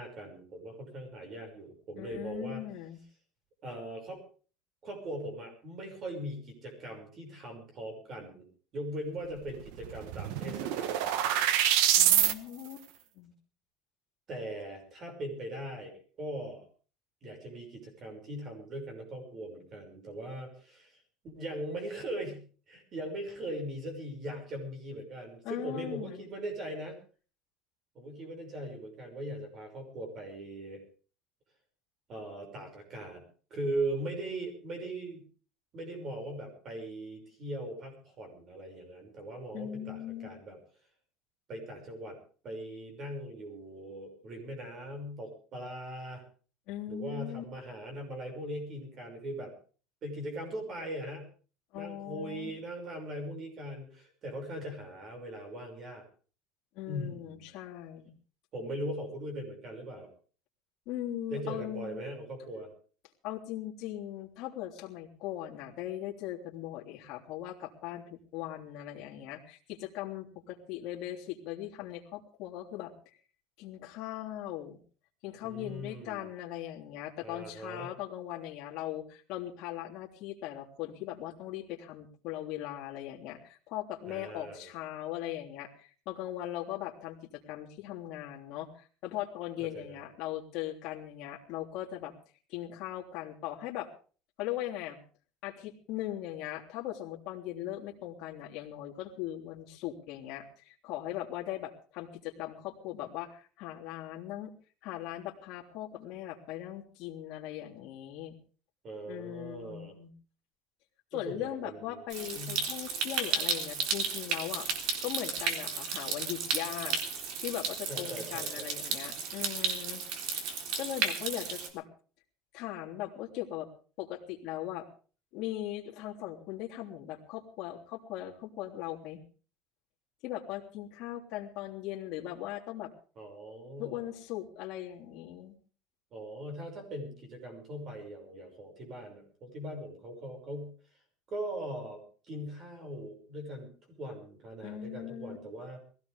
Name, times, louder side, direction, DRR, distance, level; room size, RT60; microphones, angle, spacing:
voice 1, 0.0-2.6 3.6-4.2 4.8-8.5 8.7-11.5 14.3-16.7 17.2-27.0 27.9-30.8 32.1-33.2 33.5-35.2 35.7-40.6 41.5-42.2 42.4-46.2 46.9-49.5 50.0-51.3 51.7-56.0 56.9-57.5 58.5-60.1 61.3-62.7 75.4-76.3 77.2-77.9 84.1-84.7 89.7-90.1 108.8-109.9 111.1-112.0 112.3-112.6 117.9-118.7 133.2-134.0 136.1-140.8 141.3-142.0 142.3-145.8, right 1 dB, 30° right, 5 dB, 6.0 m, -40 dB
voice 2, 2.0-3.0 12.0-12.8 13.1-13.3 25.4-26.2 39.5-40.3 46.7-47.4 51.7-52.5 56.7-58.1 60.8-62.0 63.2-72.9 73.6-74.8 75.2-92.1 92.5-93.9 94.4-95.0 95.4-104.5 104.8-108.3 109.0-110.1 111.1-114.7 115.0-117.0 117.4-120.0 120.3-120.5 120.8-121.9 122.5-123.7 124.0-124.9 125.3-129.2 130.2-132.9 133.8-135.6 144.6-145.4, left 13 dB, 50° left, -2 dB, 3.3 m, -39 dB
sound 1, 9.5-9.6 9.8-12.3, right 11 dB, 70° right, 1.4 m, -26 dB
Stream, 112.1-121.7, right 5 dB, 50° right, 3.6 m, -33 dB
21.5 x 16.5 x 3.5 m, 0.39 s
cardioid pair, 180°, 0 cm